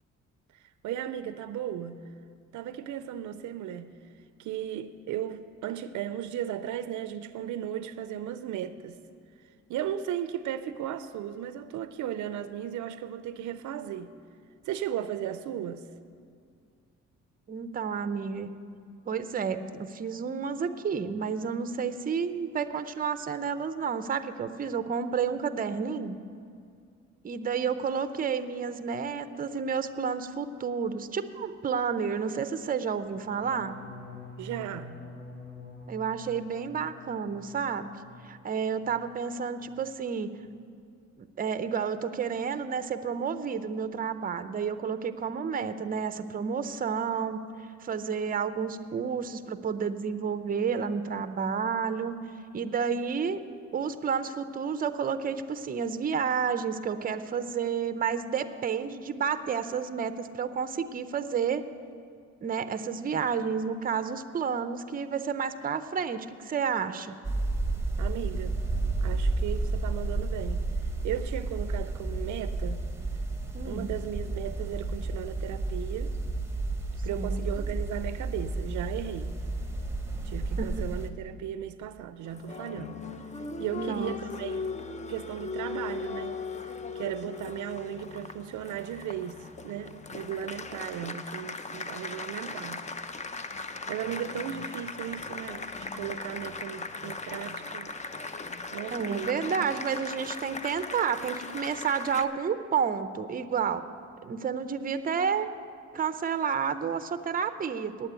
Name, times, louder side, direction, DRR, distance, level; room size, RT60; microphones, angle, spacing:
voice 1, 0.6-2.0 2.5-3.9 4.4-9.0 9.7-14.1 14.6-15.9 34.4-35.0 68.0-68.6 69.0-70.6 71.0-72.9 73.6-76.1 77.0-79.3 80.2-83.0 83.6-84.7 85.1-86.4 87.0-92.8 93.9-97.9 98.7-99.7, right 10 dB, 75° right, 12 dB, 0.5 m, -36 dB
voice 2, 17.5-18.5 19.1-26.2 27.2-33.8 35.9-37.9 38.2-40.3 41.2-47.4 47.8-52.2 52.5-53.4 53.7-61.6 62.4-67.2 73.5-73.9 77.1-77.4 80.6-80.8 83.8-84.2 98.9-103.8 104.2-105.5 105.9-108.1, right 6 dB, 30° right, 11 dB, 0.5 m, -30 dB
sound 1, 33.0-38.9 39.2-39.7 40.0-40.4, left 2 dB, 45° left, 3.8 m, -48 dB
sound 2, 67.2-81.1, right 2 dB, 10° right, 0.9 m, -31 dB
Applause, 82.3-102.2, left 4 dB, 25° left, 0.6 m, -38 dB
9.0 x 8.0 x 8.9 m, 2.3 s
cardioid pair, 90°, 30 cm